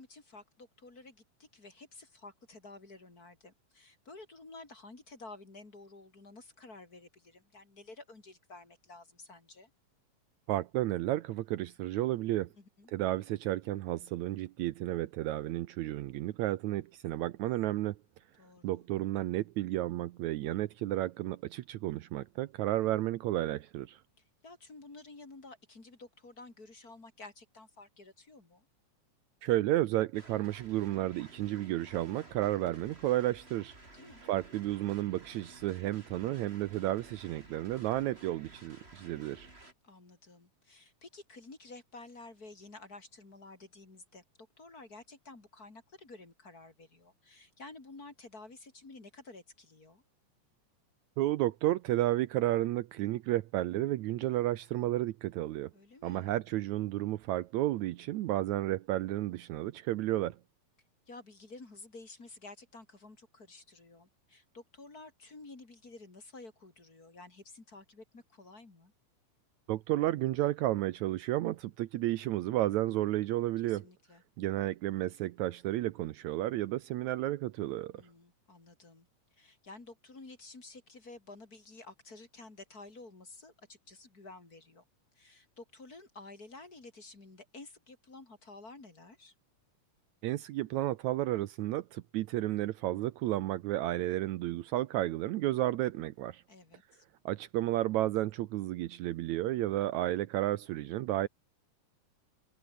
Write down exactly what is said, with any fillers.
için farklı doktorlara gittik ve hepsi farklı tedaviler önerdi. Böyle durumlarda hangi tedavinin en doğru olduğuna nasıl karar verebilirim? Yani nelere öncelik vermek lazım sence? Farklı öneriler kafa karıştırıcı olabiliyor. Hı hı. Tedavi seçerken hastalığın ciddiyetine ve tedavinin çocuğun günlük hayatına etkisine bakman önemli. Doğru. Doktorundan net bilgi almak ve yan etkiler hakkında açıkça konuşmak da karar vermeni kolaylaştırır. Ya tüm bunların yanında ikinci bir doktordan görüş almak gerçekten fark yaratıyor mu? Şöyle, özellikle karmaşık durumlarda ikinci bir görüş almak karar vermeni kolaylaştırır. Değil mi? Farklı bir uzmanın bakış açısı hem tanı hem de tedavi seçeneklerinde daha net yol çiz- çizebilir. Anladım. Peki klinik rehberler ve yeni araştırmalar dediğimizde doktorlar gerçekten bu kaynaklara göre mi karar veriyor? Yani bunlar tedavi seçimini ne kadar etkiliyor? Çoğu doktor tedavi kararında klinik rehberleri ve güncel araştırmaları dikkate alıyor. Öyle Ama mi? her çocuğun durumu farklı olduğu için bazen rehberlerin dışına da çıkabiliyorlar. Ya bilgilerin hızlı değişmesi gerçekten kafamı çok karıştırıyor. Doktorlar tüm yeni bilgileri nasıl ayak uyduruyor? Yani hepsini takip etmek kolay mı? Doktorlar güncel kalmaya çalışıyor ama tıptaki değişim hızı bazen zorlayıcı olabiliyor. Kesinlikle. Genellikle meslektaşlarıyla konuşuyorlar ya da seminerlere katılıyorlar. Hmm, anladım. Yani doktorun iletişim şekli ve bana bilgiyi aktarırken detaylı olması açıkçası güven veriyor. Doktorların ailelerle iletişiminde en sık yapılan hatalar neler? En sık yapılan hatalar arasında tıbbi terimleri fazla kullanmak ve ailelerin duygusal kaygılarını göz ardı etmek var. Evet. Açıklamalar bazen çok hızlı geçilebiliyor ya da aile karar sürecini dahil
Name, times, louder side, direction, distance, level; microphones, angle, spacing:
voice 1, 0.0-9.7 12.5-12.9 18.4-18.8 24.4-28.7 33.9-34.2 39.8-50.0 55.7-56.3 61.1-68.9 73.6-74.2 77.9-84.9 85.2-89.3 96.5-97.0, left 3 dB, 30° left, 3.9 m, -52 dB
voice 2, 10.5-12.5 12.9-18.0 18.6-24.0 29.4-33.8 34.3-39.5 51.2-55.7 56.0-60.4 69.7-73.8 74.4-77.9 90.2-96.4 97.3-101.3, right 15 dB, 75° right, 1.9 m, -32 dB
sound 1, 30.1-39.7, right 2 dB, 20° right, 5.4 m, -55 dB
omnidirectional pair, 3.6 m